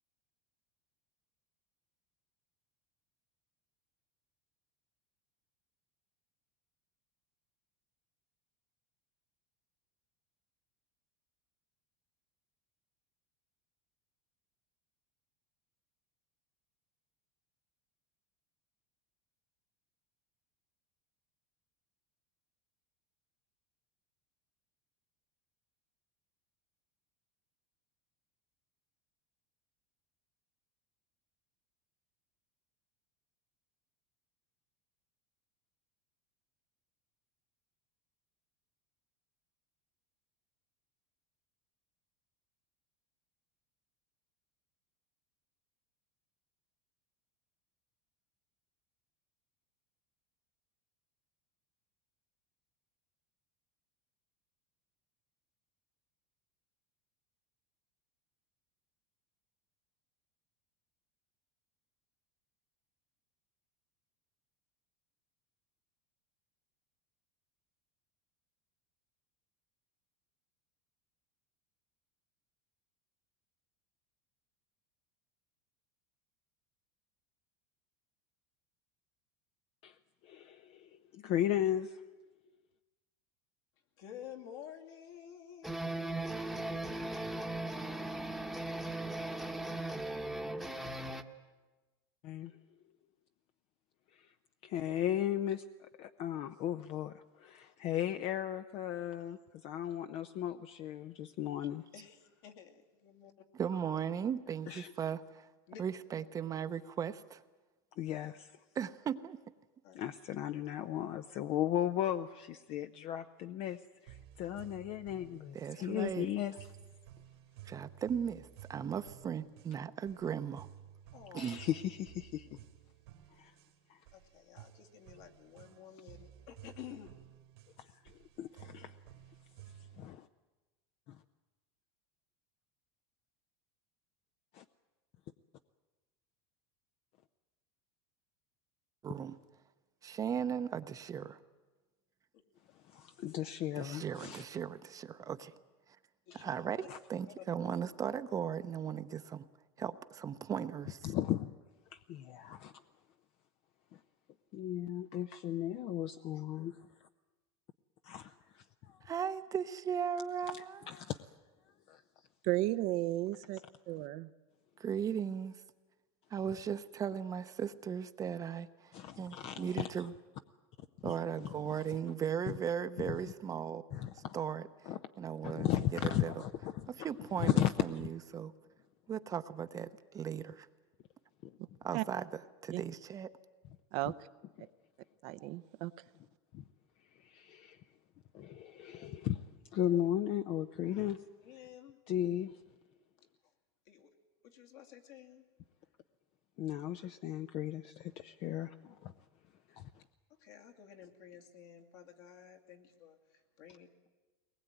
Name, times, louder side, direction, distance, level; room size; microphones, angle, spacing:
voice 1, 80.2-82.0 92.2-92.6 94.1-94.3 94.6-95.6 96.0-101.9 104.7-104.9 108.0-108.6 109.9-116.5 121.4-122.6 123.4-123.5 123.9-124.0 127.8-129.0 130.0-130.3 131.1-131.2 134.5-134.6 142.9-144.4 146.9-147.0 151.0-151.6 151.9-152.8 153.9-154.0 154.5-156.9 158.0-159.0 160.6-161.2 161.9-162.0 168.9-169.9 171.0-172.0 173.0-173.2 173.9-174.4 174.9-175.0 175.4-177.1 177.4-177.7 178.0-178.1 181.4-181.6 186.5-186.6 187.2-187.8 188.3-189.4 189.7-191.2 192.1-192.6 196.6-199.1 199.8-199.9, left 11 dB, 50° left, 0.7 m, -36 dB
voice 2, 84.0-87.1 101.9-103.4 104.2-104.3 105.7-105.8 108.2-108.3 109.8-110.0 115.8-115.9 116.4-116.5 121.1-121.6 124.1-127.2 146.4-146.5 147.3-147.7 189.8-190.0 191.4-192.0 193.9-194.1 194.4-195.5 199.7-199.8 200.4-204.1, left 9 dB, 65° left, 2.6 m, -52 dB
sound 1, 85.6-91.2, right 2 dB, ahead, 1.1 m, -38 dB
voice 3, 103.5-105.5 105.8-107.4 108.7-109.4 115.5-116.3 117.7-120.7 121.3-121.6 139.0-139.4 140.0-141.4 143.7-145.5 146.3-149.4 149.8-151.1 159.0-160.9 164.8-165.6 166.3-170.2 171.0-173.8 174.3-176.7 177.0-178.5 179.1-180.7 181.8-183.3, right 8 dB, 25° right, 0.8 m, -37 dB
sound 2, 114.1-130.1, right 11 dB, 80° right, 2.2 m, -55 dB
voice 4, 162.4-164.3 181.6-182.1 182.7-182.8 183.9-184.3 184.6-184.7 185.2-186.0, right 17 dB, 55° right, 0.7 m, -35 dB
22.0 x 20.0 x 9.2 m
supercardioid pair, 130°, 13 cm